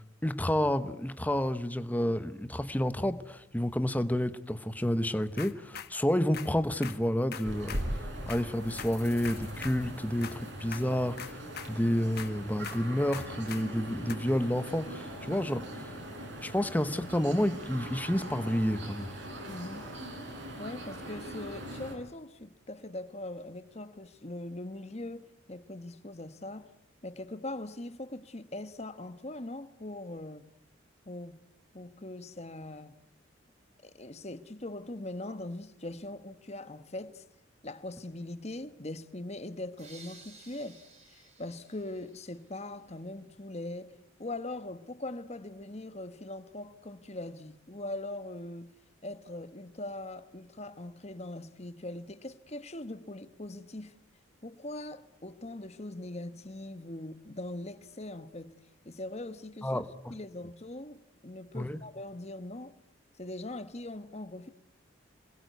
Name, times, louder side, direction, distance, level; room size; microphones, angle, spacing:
voice 1, 0.2-7.8 8.3-11.4 11.7-15.9 16.4-19.1 59.6-60.1 61.5-61.8, equal, 10° left, 1.0 m, -30 dB
sound 1, 5.4-5.9 6.3-7.1 7.3-7.9 8.3-10.4 10.7-12.9 13.1-13.7 14.1-14.2, left 8 dB, 50° left, 1.7 m, -43 dB
sound 2, 7.4-22.0, right 1 dB, 60° right, 6.5 m, -41 dB
voice 2, 19.5-19.9 20.6-26.7 27.0-30.5 31.0-31.4 31.7-33.0 33.8-37.2 37.6-40.8 41.1-48.7 49.0-53.9 54.4-58.5 58.8-59.8 60.1-62.7 63.2-64.5, left 1 dB, 35° left, 1.3 m, -41 dB
sound 3, 39.8-42.8, right 3 dB, 35° right, 5.4 m, -55 dB
27.5 x 21.0 x 9.4 m
head